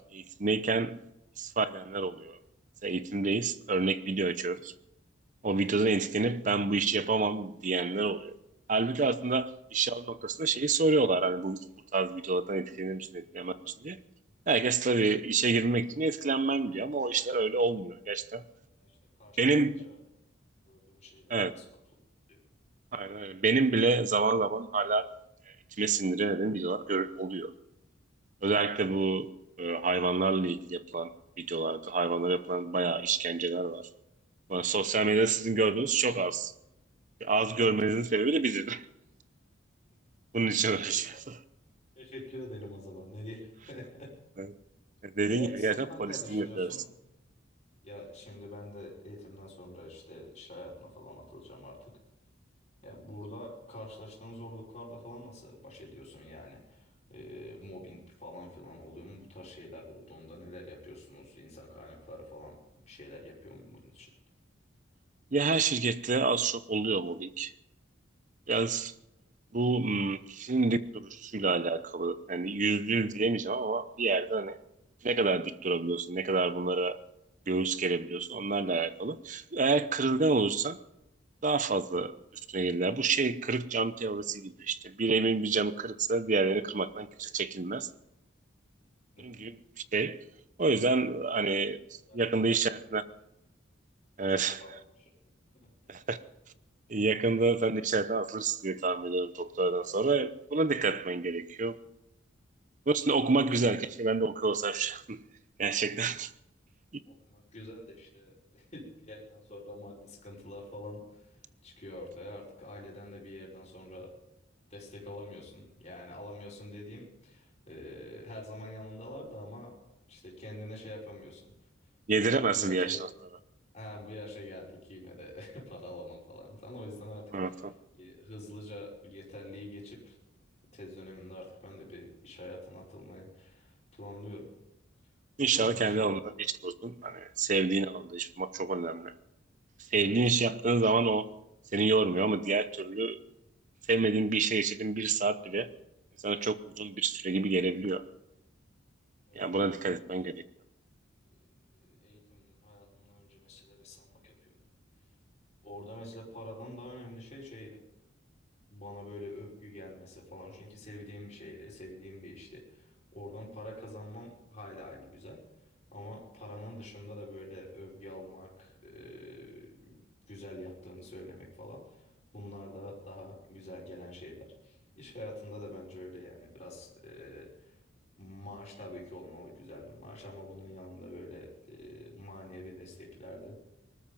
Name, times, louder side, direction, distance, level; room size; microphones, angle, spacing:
voice 1, 0.1-1.0 1.4-2.4 2.8-4.7 5.4-8.3 8.7-11.6 11.9-14.0 14.5-18.4 19.4-19.8 21.3-21.5 22.9-25.1 25.8-27.5 28.4-29.3 29.6-31.1 31.4-33.8 34.5-36.5 37.2-38.8 40.3-41.2 44.4-44.5 45.0-46.8 65.3-67.5 68.5-68.9 69.5-74.6 75.0-77.0 77.5-80.8 81.4-82.1 82.5-87.9 89.2-89.6 89.9-90.2 90.6-91.8 92.1-93.0 94.2-94.6 95.9-96.2 96.9-101.8 102.9-105.2 105.6-106.3 122.1-123.1 127.3-127.7 135.4-136.2 136.6-139.1 139.9-141.3 141.7-143.2 143.9-145.7 146.2-148.1 149.4-150.3, right 3 dB, 40° right, 0.8 m, -28 dB
voice 2, 18.8-20.0 20.7-21.7 22.3-22.4 40.9-41.2 42.0-44.2 45.3-46.9 47.8-51.9 52.8-62.6 62.9-64.1 89.2-89.4 92.1-92.2 92.6-92.8 94.3-94.7 95.0-95.1 95.5-95.7 107.1-111.3 111.6-114.1 114.7-119.8 120.1-121.5 122.5-123.0 123.7-127.7 127.9-130.2 130.7-134.5 135.4-136.2 139.9-140.4 149.3-150.0 151.3-151.5 151.8-154.6 155.6-157.8 158.7-165.4 165.9-170.0 170.3-177.8 178.2-183.6, left 1 dB, 35° left, 5.5 m, -46 dB
19.5 x 13.0 x 5.4 m
head